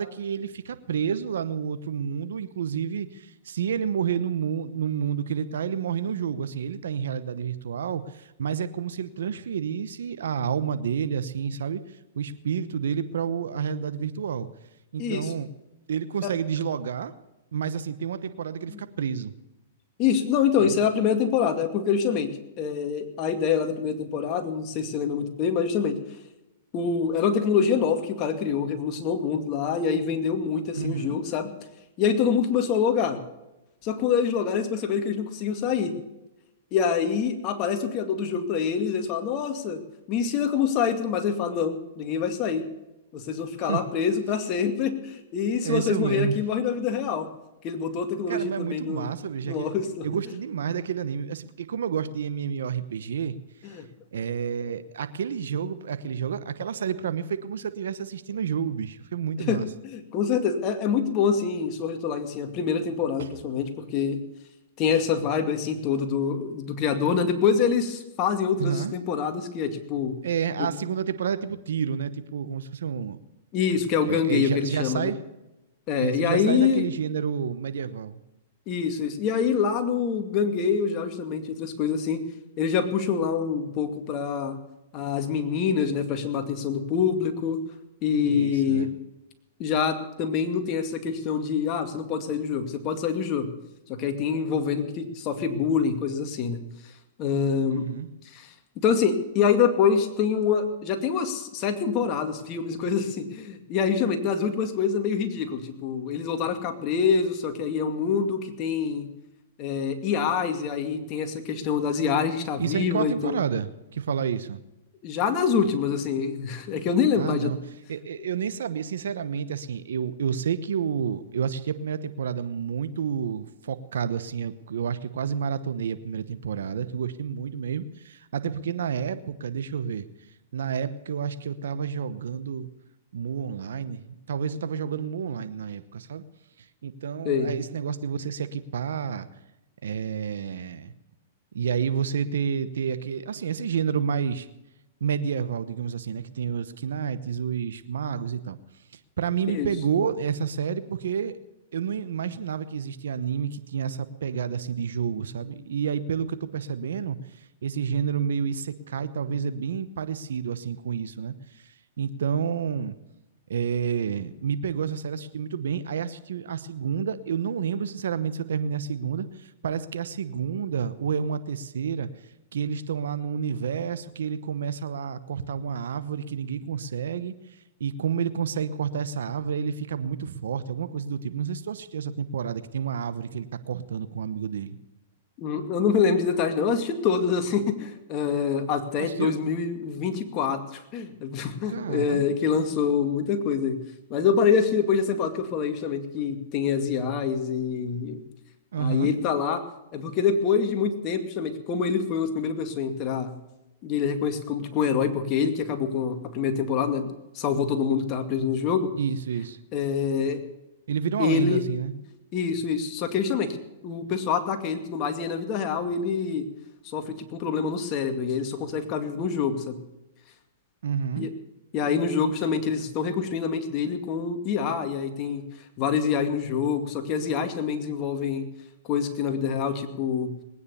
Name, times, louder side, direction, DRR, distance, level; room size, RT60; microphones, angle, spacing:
voice 1, 0.0-14.5 14.9-15.5 15.9-17.1 17.5-19.3 20.6-20.8 30.8-31.2 43.6-43.8 45.6-46.3 48.3-49.7 50.0-53.4 53.6-53.8 54.1-59.7 63.2-63.3 68.6-68.9 70.2-73.2 74.1-75.2 75.9-78.2 88.2-88.9 97.7-98.1 112.6-114.6 117.1-117.6 117.9-130.1 130.5-132.7 133.1-136.2 136.6-139.3 139.8-140.9 141.5-144.5 145.0-148.6 148.9-151.3 151.7-162.9 163.5-172.1 172.5-184.8 189.0-189.3 191.7-192.4 198.7-199.1 209.0-209.6 210.9-211.9 220.8-221.3, right 7 dB, 80° right, 13 dB, 1.0 m, -29 dB
voice 2, 15.0-15.3 16.2-16.3 18.7-18.8 20.0-22.3 22.6-26.0 26.7-31.5 32.0-33.2 33.8-36.0 36.7-39.8 40.1-42.7 43.1-47.3 47.6-49.1 49.4-50.1 53.6-53.9 59.5-64.2 64.8-70.2 70.6-70.8 73.5-75.1 75.9-76.9 78.7-82.2 82.6-84.6 84.9-87.6 88.0-88.9 89.6-93.5 93.9-96.6 97.2-97.9 98.3-98.5 98.8-109.1 109.6-113.4 115.0-117.5 137.2-137.5 149.5-149.7 185.4-193.8 194.1-198.2 198.8-199.6 199.9-203.3 203.8-207.1 207.3-208.9 209.7-210.4 211.2-211.7 212.3-213.6 213.8-216.5 216.8-219.8 221.2-221.3 221.7-225.4 225.8-228.4 228.9-230.3, left 6 dB, 40° left, 6 dB, 2.2 m, -25 dB
19.5 x 9.6 x 6.9 m, 0.96 s
hypercardioid pair, 130°, 0 cm